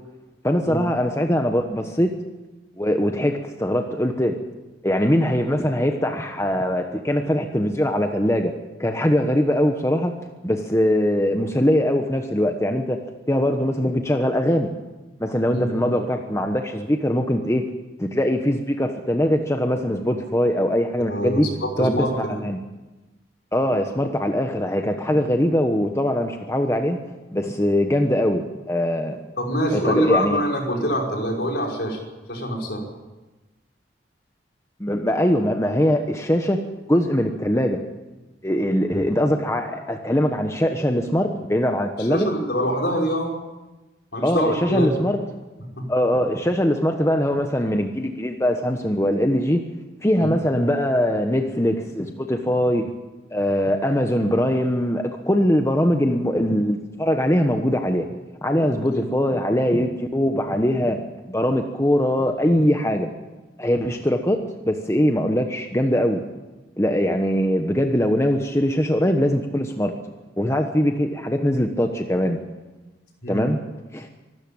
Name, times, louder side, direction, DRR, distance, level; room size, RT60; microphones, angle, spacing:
voice 1, 0.4-2.1 2.8-4.4 4.8-8.5 8.8-10.2 10.4-13.0 13.3-14.7 15.2-17.7 18.0-21.5 21.8-22.6 23.5-27.0 27.3-29.2 29.7-30.4 34.8-36.6 36.9-37.8 38.4-42.3 44.2-45.2 45.9-49.6 50.0-52.8 53.3-58.1 58.4-63.1 63.6-66.2 66.8-69.9 70.4-72.4 73.3-73.6 73.9-74.1, equal, 15° left, 5 dB, 1.1 m, -22 dB
voice 2, 21.1-21.5 21.8-22.4 29.5-32.0 32.3-32.8 42.0-43.3 44.1-44.9 45.8-45.9 50.2-50.3 58.9-59.0 73.2-73.5, equal, 65° left, 0 dB, 5.6 m, -24 dB
25.0 x 13.0 x 8.8 m, 1.1 s
head